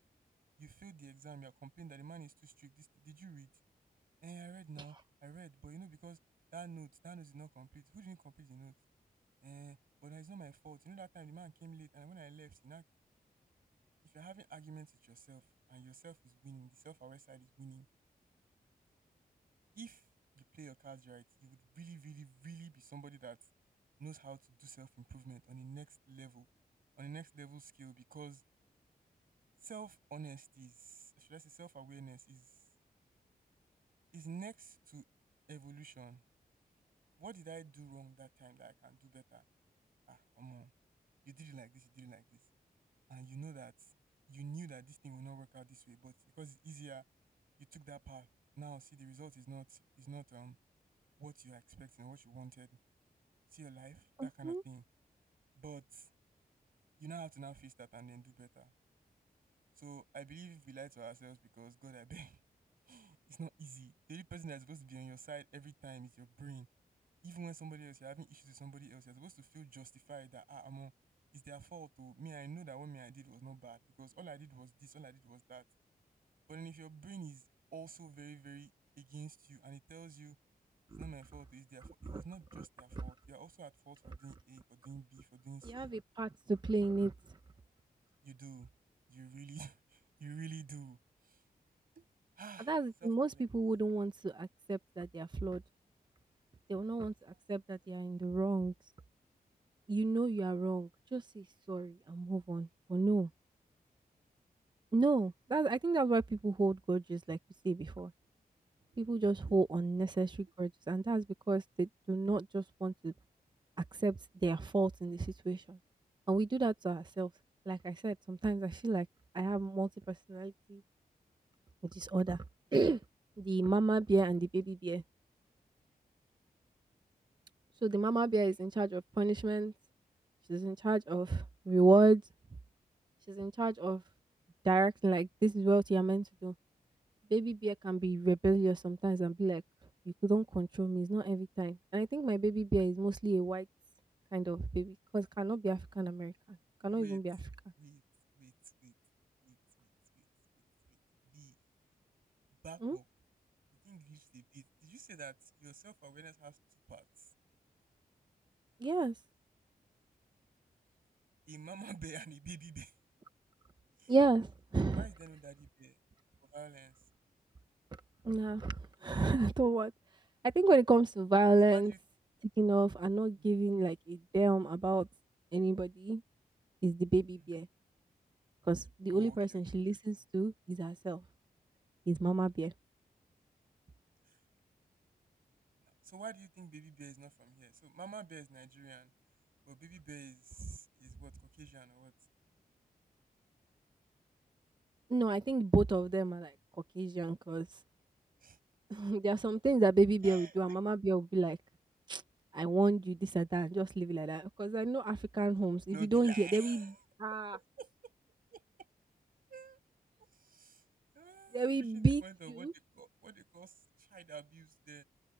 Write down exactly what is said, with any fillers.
You failed the exam, you're complaining that the man is too strict. This, did you read? Eh, I read now. I read, but you know, because that note, that note is not complete. Who didn't complete the note? Eh, but it's not my fault. You know that time the man came late and when I left, you know, if you're having arguments with yourself and yourself is winning, the self-aware side is winning, if you play your cards right, you would really, really, really be somebody that knows how to do self-improvement on the next level, on the next level scale, because self-honesty is, should I say self-awareness is is next to evolution. What did I do wrong that time that I can do better? Ah, come on. You did it like this, you did it like this. And you know that you knew that this thing will not work out this way, but because it's easier, you took that path. Now see the result is not is not um what you are expecting, what you wanted. See your life, that kind of thing. But you now have to now face that and then do better. So I believe we lie to ourselves because God I beg. It's not easy. The only person that's supposed to be on your side every time is your brain. Even when somebody else, you're having issues with somebody else, you're supposed to feel justified that ah, I'm it's their fault. To me, I know that what me I did was not bad because all I did was this, all I did was that. But then if your brain is also very, very against you and it tells you it's not my fault, it's their fault. It was not just their fault. You're also at fault for doing A, for doing B, for doing You C. have a part to play in it. You do. You really, you really do. And that's the thing, Self most people wouldn't want to accept that they are flawed. They will not want to accept that they are in the wrongs. You know you are wrong. Just say sorry and move on. But no, no. That I think that's why people hold grudges, like we say before. People just hold unnecessary grudges, and that's because they do not just want to accept their fault in the situation. And we do that to ourselves. Like I said, sometimes I feel like I have multi personality disorder. The mama bear and the baby bear. So the mama bear is in charge of punishment. She's in charge of rewards. She's in charge of directing like this is what you're meant to do. Baby bear can be rebellious sometimes and be like, you don't control me. It's not every time. And I think my baby bear is mostly a white kind of baby because cannot be African American. Cannot even wait, be African. wait, wait, wait, wait, wait, wait, wait, wait. B. Back Hmm? up. The thing glitched a bit. Did you say that your self awareness has two parts? Yes. A mama bear and a baby bear. Yes. Why is there no daddy bear for violence? Nah. I don't want. I think when it comes to violence, Imagine taking off and not giving like a damn about anybody is the baby bear. Because the only oh, okay, person she okay. listens to is herself. Is mama bear. So why do you think baby bear is not from here? So mama bear is Nigerian, but baby bear is is what Caucasian or what? No, I think both of them are like Caucasian because there are some things that baby bear will do and mama bear will be like, I want you this and that and just leave it like that. Because I know African homes, if No, you be don't hear, they will lie. ah they Ah, will pushing the beat point of what you. they call what they call s- child abuse there.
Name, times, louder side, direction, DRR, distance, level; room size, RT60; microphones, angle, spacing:
voice 1, 0.6-3.5 4.2-5.0 5.2-6.2 6.5-8.7 9.4-9.8 10.0-12.8 14.1-15.4 15.7-17.9 19.8-20.0 20.4-23.4 24.0-26.5 27.0-28.4 29.6-32.4 34.1-35.0 35.5-36.2 37.2-39.4 40.1-40.7 41.3-42.2 43.1-43.7 44.3-47.0 47.7-48.3 48.6-50.6 51.2-52.7 53.5-54.8 55.6-56.1 57.0-58.7 59.8-62.4 62.9-66.7 67.2-70.9 71.3-75.6 76.5-77.4 77.7-78.7 79.0-80.4 80.9-85.9 88.2-88.7 89.1-91.0 91.3-91.4 92.0-92.1 92.4-92.7 93.0-93.4 107.3-107.4 108.9-109.6 146.9-147.2 147.8-148.0 148.4-148.5 148.8-148.9 149.4-149.6 150.2-150.3 151.3-151.5 152.6-153.0 153.8-156.6 156.9-157.1 161.5-162.9 164.0-164.1 164.9-166.0 166.4-166.9 171.6-172.0 173.4-173.6 177.5-177.6 179.1-179.6 179.9-180.2 186.0-189.1 189.7-191.3 191.6-192.1 198.4-198.6 200.2-200.8 205.9-207.0 207.5-207.9 208.5-208.6 209.5-209.8 210.4-210.8 211.1-215.0, right 6 dB, 70° right, 5.8 m, -50 dB
voice 2, 54.2-54.6 82.1-82.2 82.6-82.7 85.6-87.1 92.6-95.6 96.7-98.7 99.9-103.3 104.9-107.4 107.6-108.1 109.0-113.1 113.9-115.8 116.3-117.3 117.7-119.1 119.3-120.8 121.9-122.4 122.7-123.0 123.4-125.0 127.8-129.7 130.5-132.2 133.3-134.0 134.6-136.5 137.3-139.6 140.2-143.6 144.3-146.3 146.8-147.4 152.8-153.0 158.8-159.1 164.1-165.0 168.2-169.9 170.4-171.9 172.6-175.1 175.5-176.2 176.8-177.7 178.7-181.2 182.1-182.7 195.1-196.5 196.9-197.8 198.9-201.6 202.1-202.2 202.5-206.9 207.2-207.6 211.5-212.2 212.5-212.7, right 3 dB, 30° right, 0.8 m, -31 dB
open air
wide cardioid pair, 125°, 16 cm